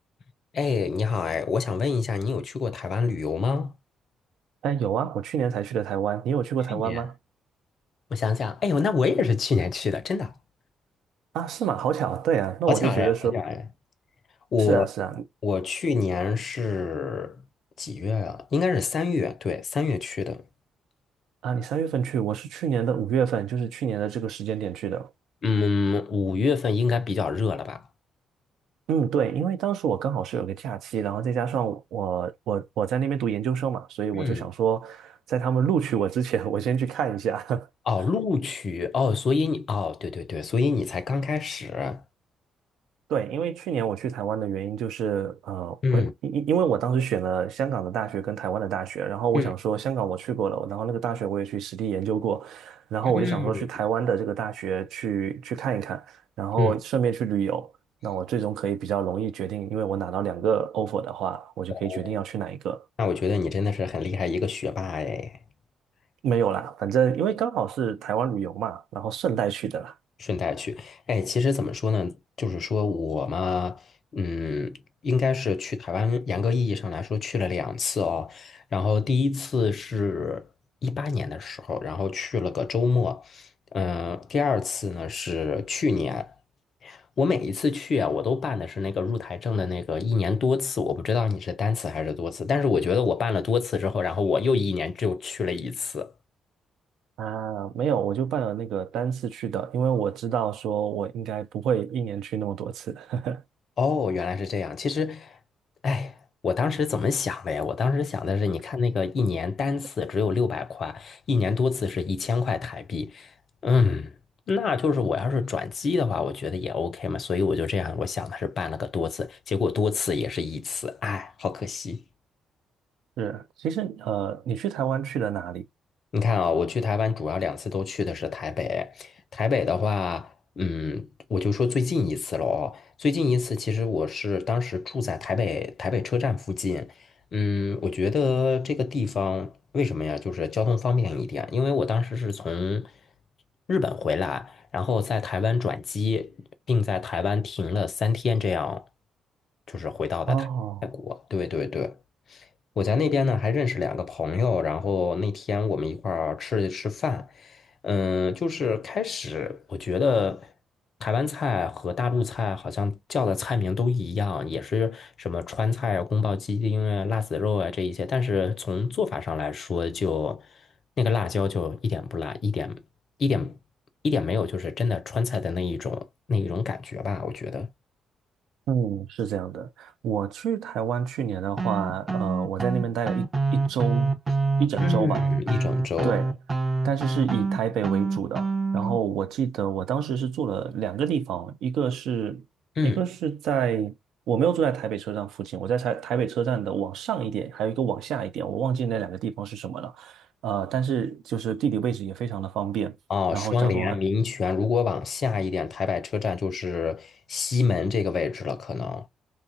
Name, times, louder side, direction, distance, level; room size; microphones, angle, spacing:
voice 1, 0.5-3.7 6.7-7.0 8.1-10.3 12.7-13.6 14.5-14.9 15.4-17.4 17.8-20.4 25.4-27.9 34.1-34.5 37.9-42.0 45.8-46.1 49.3-49.5 53.0-53.6 56.6-56.7 61.7-62.0 63.0-65.4 70.2-73.8 74.1-74.8 75.0-80.5 80.8-86.3 86.8-96.1 103.8-105.4 105.8-106.2 106.4-113.3 113.6-114.2 114.5-122.0 126.1-142.9 143.7-146.3 146.7-148.8 149.7-150.5 150.8-152.0 152.3-152.5 152.8-160.5 161.0-170.5 171.0-172.8 173.2-173.6 174.0-177.7 184.8-186.2 192.8-193.0 203.1-209.1, left 5 dB, 50° left, 0.5 m, -26 dB
voice 2, 4.6-7.2 11.3-13.3 14.7-15.2 21.4-25.1 28.9-37.7 43.1-57.7 58.0-62.8 66.2-69.9 97.2-103.4 123.2-125.7 150.3-150.8 178.7-184.2 184.6-185.3 186.0-186.3 186.8-192.4 192.8-193.9 194.3-203.0 203.3-204.0, right 8 dB, 60° right, 0.3 m, -27 dB
sound 1, 181.6-189.0, right 3 dB, 30° right, 0.6 m, -26 dB
2.8 x 2.3 x 2.4 m
figure-of-eight pair, 40°, 0 cm